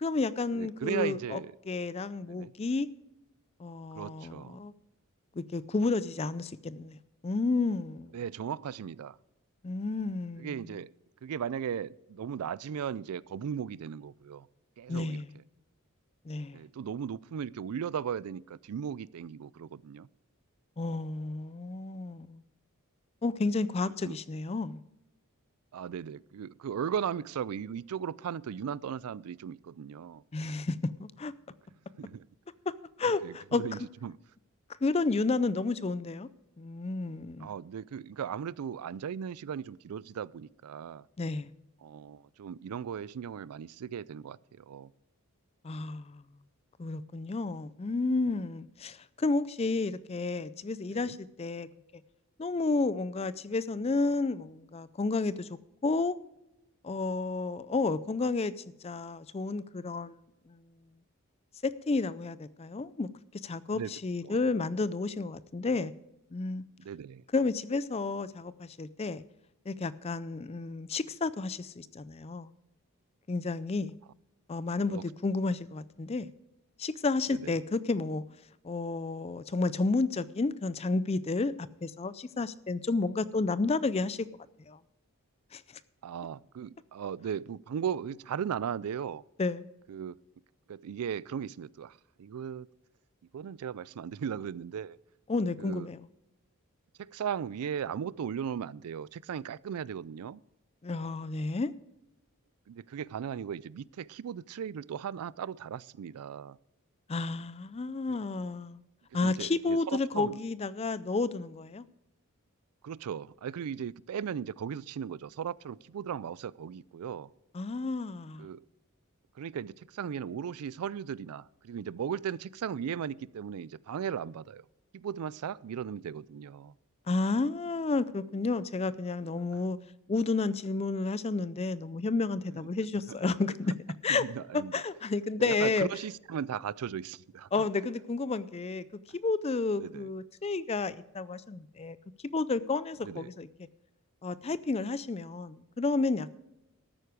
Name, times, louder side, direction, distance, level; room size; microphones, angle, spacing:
voice 1, 0.0-1.4 1.7-2.9 3.6-4.7 5.4-8.1 9.6-10.8 14.9-15.3 16.3-16.6 20.8-22.4 23.2-24.8 30.3-31.3 33.0-33.6 34.8-36.3 36.6-37.5 41.2-41.5 45.6-46.2 46.8-51.7 52.4-55.5 55.8-56.2 56.8-58.5 58.8-60.2 60.5-60.6 61.6-63.1 63.4-65.9 66.3-66.6 67.3-69.2 69.7-72.5 73.3-73.9 74.5-76.3 76.8-78.2 78.6-84.3 84.7-84.8 85.5-85.6 89.4-89.7 95.3-96.0 100.8-101.7 107.1-108.8 109.1-111.8 117.5-118.5 127.1-129.8 130.1-133.7 134.0-134.2 134.5-135.9 137.5-138.8 139.2-142.0 142.3-143.5 144.2-146.3, left 3 dB, 25° left, 0.4 m, -31 dB
voice 2, 0.5-1.5 2.3-2.5 3.9-4.6 8.1-9.2 10.4-10.9 11.2-14.5 14.8-15.2 16.5-20.1 23.8-24.2 25.7-30.2 32.0-32.3 33.1-34.2 37.4-41.1 41.8-44.9 50.9-51.2 63.7-64.4 66.8-67.2 74.9-75.0 77.3-77.6 86.0-89.2 89.9-90.2 90.7-92.7 93.3-95.0 95.6-95.9 97.0-100.4 102.7-106.6 108.1-108.2 109.2-110.4 112.8-117.3 118.4-118.6 119.4-124.7 124.9-126.7 129.5-129.6 132.5-132.6 134.1-134.7 135.4-137.5 139.8-140.1 143.0-143.3, right 8 dB, 80° right, 0.4 m, -37 dB
13.0 x 9.3 x 5.0 m
head